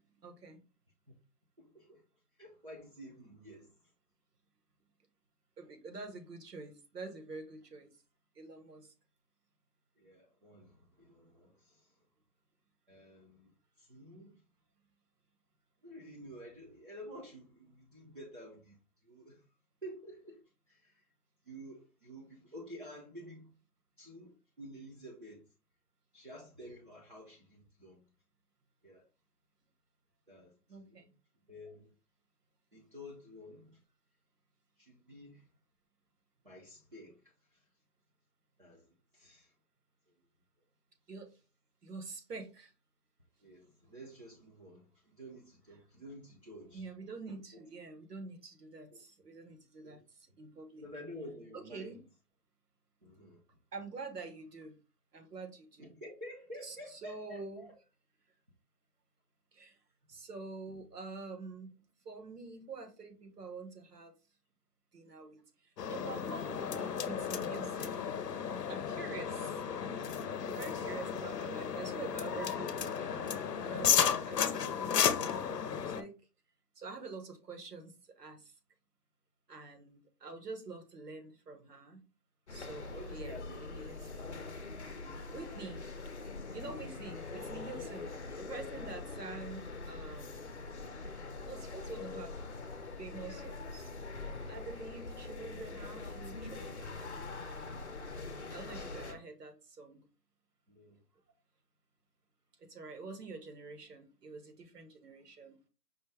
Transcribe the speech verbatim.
Okay. Why this evening? Yes. Okay, that's a good choice. That's a very good choice. Elon Musk. Yeah, one, Elon Musk. Um, two, I don't really know. I don't, Elon Musk should do better with it. You, you, you people. Okay, and maybe two, Queen Elizabeth. She has to tell me how, how she lived long. Yeah, that's two. Okay. Then the third one should be my spec. That's it. So, Your your spec. yes, let's just move on. You don't need to talk. You don't need to judge. Yeah, we don't need to. Yeah, we don't need to do that. We don't need to do that in Because I public. know what your Okay. mind. Mm-hmm. I'm glad that you do. I'm glad you do. So so um for me, who are three people I want to have dinner with? Um since I'm yes, I'm curious. I'm very curious about my life. I swear I'm very curious about my life. I love music. So I have a lot of questions to ask and I would just love to learn from her. So What's this yeah, guy's name? it's Whitney. You know Whitney, Whitney Houston, the person that sang um what's what's one of her famous songs? I believe children have future. I don't know if you've ever heard that song. No. It's alright. It wasn't your generation. It was a different generation.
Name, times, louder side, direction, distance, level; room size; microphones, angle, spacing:
voice 1, 0.2-0.6 5.6-7.9 8.3-8.9 30.7-31.1 41.1-41.3 41.8-42.7 46.7-50.8 51.5-52.0 53.7-54.8 55.1-55.9 56.6-56.8 57.0-57.7 59.5-59.8 60.1-61.7 62.0-64.1 64.9-68.0 68.7-69.5 70.4-73.3 73.6-76.2 76.7-78.5 79.5-82.0 82.5-84.2 85.3-85.8 86.5-88.1 88.4-90.5 91.4-92.4 93.0-93.9 94.5-96.7 97.0-97.6 98.5-100.0 102.6-105.5, right 3 dB, 80° right, 1.2 m, -46 dB
voice 2, 1.6-2.0 2.4-3.7 10.0-11.9 12.9-13.5 13.8-14.4 15.8-18.8 19.0-19.4 19.8-20.4 20.7-21.0 21.5-23.5 24.0-25.5 26.1-28.0 28.8-29.0 30.3-30.5 30.8-31.1 31.5-31.9 32.7-33.8 34.8-35.5 36.4-37.6 38.6-38.8 39.1-39.5 43.4-46.9 48.9-49.0 49.8-50.0 50.8-52.0 53.0-53.4 55.8-57.7 82.9-83.8 100.7-101.0, equal, 35° right, 0.6 m, -50 dB
sound 1, 65.8-76.0, left 7 dB, 80° left, 0.7 m, -34 dB
sound 2, 82.5-99.1, left 3 dB, 45° left, 0.7 m, -43 dB
5.4 x 2.2 x 3.3 m
hypercardioid pair, 170°, 47 cm